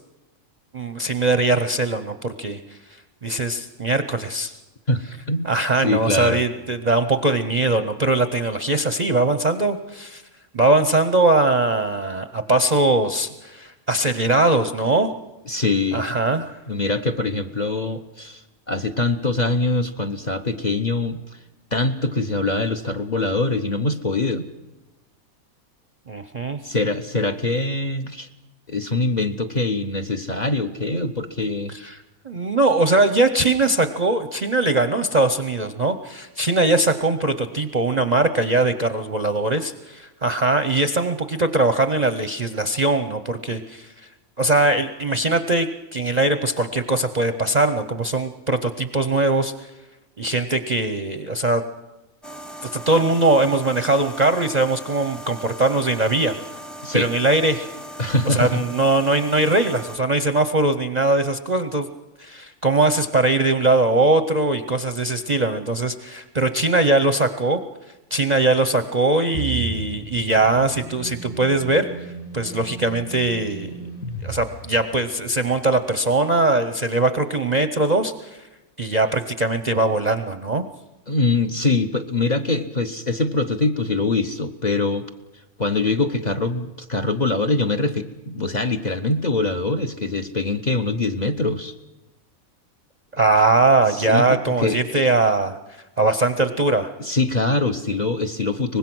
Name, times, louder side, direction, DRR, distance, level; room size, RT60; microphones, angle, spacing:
voice 1, 0.7-2.8 3.2-4.6 5.4-10.2 10.5-15.1 15.9-16.6 26.1-26.6 31.7-32.0 32.2-43.9 44.4-49.5 50.2-51.6 52.7-56.4 56.9-57.7 58.3-61.9 62.2-67.6 68.1-72.1 72.3-73.9 74.2-78.4 78.8-80.6 93.1-95.6 96.0-96.9, right 2 dB, 40° right, 9 dB, 0.7 m, -21 dB
voice 2, 4.9-5.5 5.8-6.4 15.5-16.1 16.7-21.2 21.7-24.5 26.6-28.3 28.7-31.7 56.8-57.1 58.0-58.6 81.1-85.0 85.6-91.7 93.9-94.8 97.0-98.8, left 2 dB, 35° left, 5 dB, 0.9 m, -23 dB
sound 1, 52.2-60.0, equal, ahead, 0.7 m, -38 dB
sound 2, 69.3-75.3, right 2 dB, 75° left, 3.0 m, -34 dB
24.0 x 20.0 x 6.1 m, 1.0 s
omnidirectional pair, 1.5 m